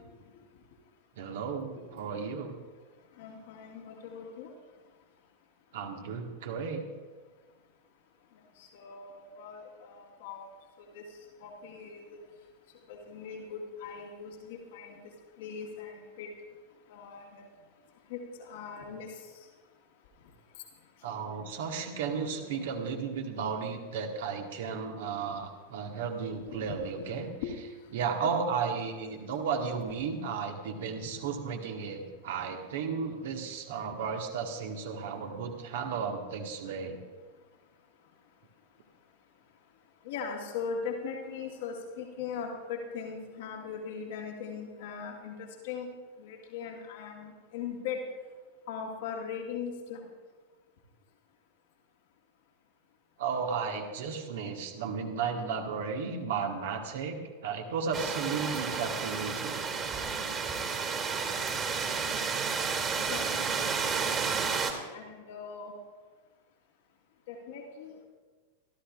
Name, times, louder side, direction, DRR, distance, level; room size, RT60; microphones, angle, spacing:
voice 1, 1.2-2.5 5.7-6.8 21.0-27.3 27.9-37.0 53.2-59.6, right 6 dB, 55° right, 3 dB, 1.6 m, -34 dB
voice 2, 3.2-4.5 8.6-10.5 10.9-11.0 11.4-12.0 12.9-15.0 15.4-16.3 16.9-17.4 18.1-19.1 21.6-22.7 26.5-27.6 28.2-28.3 40.0-45.9 46.2-48.0 48.7-50.1 63.0-63.3 64.9-65.7 67.3-67.9, left 6 dB, 55° left, 1 dB, 1.7 m, -40 dB
sound 1, 57.9-64.7, right 5 dB, 25° right, 2.2 m, -31 dB
27.0 x 13.0 x 2.5 m, 1.4 s
figure-of-eight pair, 90°, 0 cm